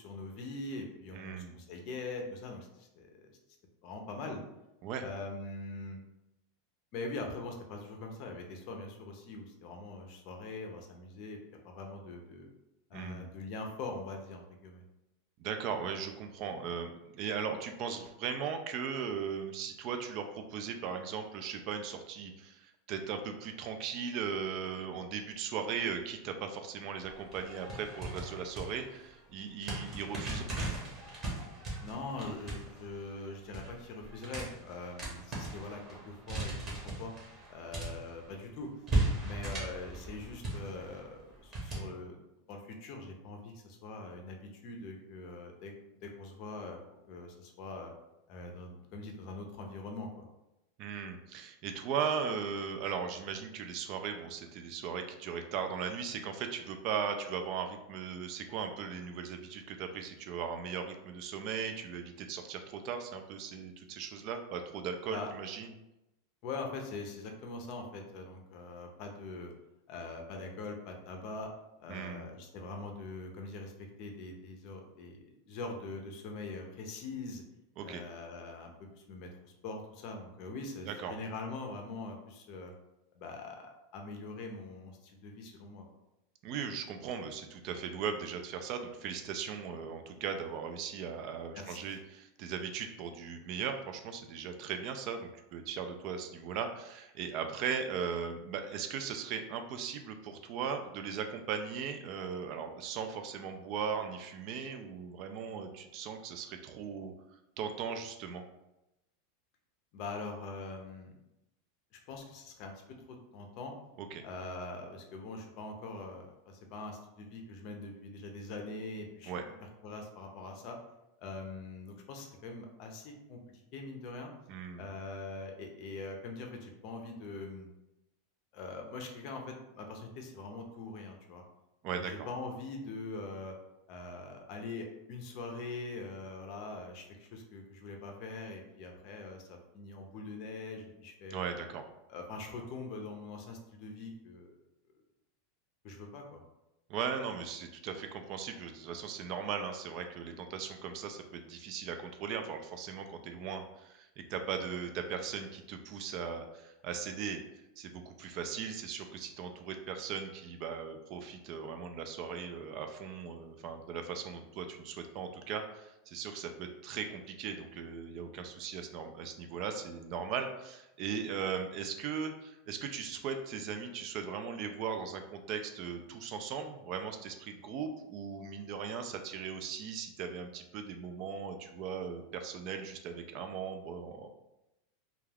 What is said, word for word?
sur nos vies et puis on se Mmh. conseillait, tout ça, donc c'était c'était c'était vraiment pas mal. Ouais. Hem, mais oui, après bon, c'était pas toujours comme ça. Il y avait des soirs bien sûr aussi où c'était vraiment, heu, soirée, on va s'amuser et puis il y a pas vraiment de de, heu, Mmh. de lien fort, on va dire, entre guillemets. D'accord, ouais, je comprends, heu et alors tu penses vraiment que, heu, si toi tu leur proposais par exemple, je sais pas, une sortie peut-être un peu plus tranquille, heu, en début de soirée, heu, quitte à pas forcément les accompagner après pour le reste de la soirée, ils ils ils refuseraient? Non, heu, je je dirais pas qu'ils refuseraient, heu, si c'est voilà, quelquefois ils le font pas, heu, pas du tout. Mais, heu, c'est juste, heu, su sur le dans le futur, j'ai pas envie que ça soit, heu, une habitude, que, heu, dès dès qu'on se voit, heu, faut que ce soit, heu heu, dans comme dit, dans un autre environnement, quoi. Mmh et toi, heu, alors j'imagine que les soirées, bon, c'était des soirées qui duraient tard dans la nuit, c'est qu'en fait tu veux pas tu veux avoir un rythme, heu c'est quoi un peu les nouvelles habitudes que tu as pris? C'est que tu veux avoir un meilleur rythme de sommeil, tu veux éviter de sortir trop tard, c'est un peu ces toutes ces choses-là? Pas trop d'alcool, Bah j'imagine? ouais, en fait, c'est c'est exactement ça, en fait, heu, donc heu, pas de, heu, pas d'alcool, pas de tabac, Mmh. heu, j'essaie vraiment de, comme je dis, respecter des des heures des heures de de sommeil, heu, précises, heu, OK. un peu plus me mettre au sport, tout ça, donc heu, oui, c'est D'accord. généralement vraiment, heu, plus, heu, bah, améliorer mon style de vie selon moi, quoi. Oui, je comprends, mais c'est tout à fait louable déjà de faire ça, donc félicitations, heu, en tout cas d'avoir réussi à à changer Merci. tes habitudes pour du meilleur. Franchement, c'est déjà très bien ça, donc tu peux être fier de toi à ce niveau-là et après, heu, bah, est-ce que ce serait impossible pour toi de les accompagner, heu, alors sans forcément boire ni fumer ou vraiment, heu, tu te sens que ce serait trop tentant justement? Bah, alors, hem, je pense que ce serait un petit peu trop tentant, heu, OK. parce que bon, je suis pas encore, heu, enfin, c'est pas un style de vie que je mène depuis déjà des années et puis je suis Ouais. hyper corasse par rapport à ça. Hem, donc je pense que ce serait quand même assez compliqué mine de rien, Mmh. heu et et heu, comme dit, en fait, j'ai pas envie de, mmh, heu, moi je suis quelqu'un en fait, ma personnalité c'est vraiment tout ou rien, tu vois? Ouais, Donc j'ai d'accord. pas envie de, heu heu, aller une soirée, heu, voilà, heu, je fais quelque chose que que je voulais pas faire et puis après, heu, ça finit en boule de neige et puis je fais, Ouais, heu d'accord. enfin je retombe dans mon ancien style de vie que que que je veux pas, quoi. Ouais, non, mais c'est tout à fait compréhensible. De toute façon, c'est normal, hein. C'est vrai que les tentations comme ça, ça peut être difficile à contrôler. Enfin, forcément, quand tu es loin et que tu as pas de tu personne qui te pousse à à céder, c'est beaucoup plus facile. C'est sûr que si tu es entouré de personnes qui, bah, heu, profitent, heu, vraiment de la soirée, heu, à fond, heu, enfin, de la façon dont toi tu ne souhaites pas en tout cas, c'est sûr que ça peut être très compliqué. Donc, heu, il y a aucun souci à ce norm à ce niveau-là, c'est normal et hem, est-ce que est-ce que tu souhaites tes amis, tu souhaites vraiment les voir dans un contexte, heu, tous ensemble, vraiment cet esprit de groupe? Ou mine de rien, ça t'irait aussi si tu avais un petit peu des moments, heu, tu vois, heu, personnels juste avec un membre, en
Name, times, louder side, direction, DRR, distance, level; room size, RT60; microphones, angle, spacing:
voice 1, 0.0-3.3 3.8-4.4 5.0-6.0 6.9-12.5 12.9-14.8 31.8-35.8 36.1-37.1 37.5-38.7 39.2-42.2 42.5-45.7 46.0-46.8 47.1-47.9 48.3-50.3 65.1-65.3 66.4-69.5 69.9-71.5 71.8-75.2 75.5-77.4 77.8-82.7 83.2-85.9 91.5-92.0 109.9-111.1 111.9-112.7 113.1-113.7 114.2-119.3 119.8-120.8 121.2-124.3 124.8-127.7 128.5-131.4 132.0-133.5 133.9-141.5 142.1-144.6 145.8-146.4, left 3 dB, 45° left, 3 dB, 0.5 m, -43 dB
voice 2, 1.1-1.6 4.8-5.0 12.9-13.3 15.4-30.7 50.8-65.7 71.9-72.3 77.8-78.0 80.9-81.1 86.4-107.1 107.6-108.4 114.0-114.2 119.3-119.4 124.5-124.9 131.8-132.3 141.3-141.8 146.9-157.4 157.8-184.3, right 6 dB, 45° right, 6 dB, 0.3 m, -38 dB
sound 1, 27.0-29.3 29.6-38.4 38.9-41.8, right 2 dB, 25° right, 0.8 m, -38 dB
2.3 x 2.3 x 3.3 m, 0.92 s
supercardioid pair, 155°, 0 cm